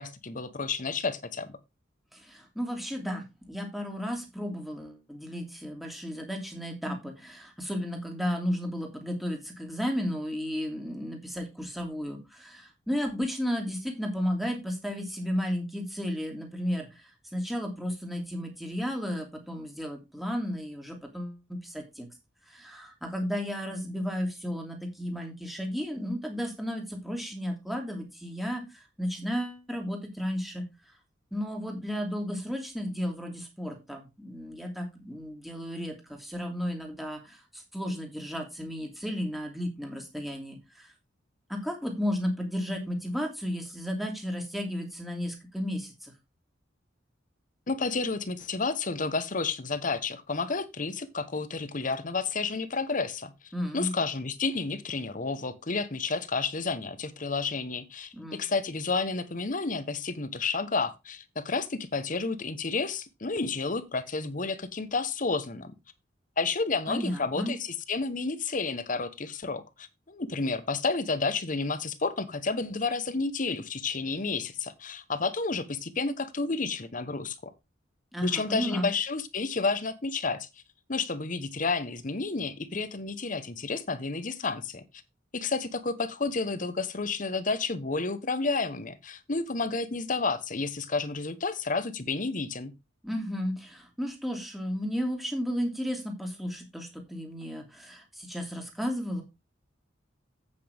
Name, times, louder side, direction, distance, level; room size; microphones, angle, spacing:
voice 1, 0.0-1.5 47.7-53.3 53.7-65.7 66.4-77.5 78.2-80.5 80.9-84.8 85.3-92.7, left 4 dB, 45° left, 1.0 m, -31 dB
voice 2, 2.1-22.1 22.5-28.6 29.0-30.6 31.3-40.9 41.5-46.1 53.5-53.9 58.1-58.5 66.9-67.5 78.1-78.9 93.0-99.2, equal, ahead, 2.7 m, -33 dB
8.7 x 8.6 x 3.5 m
head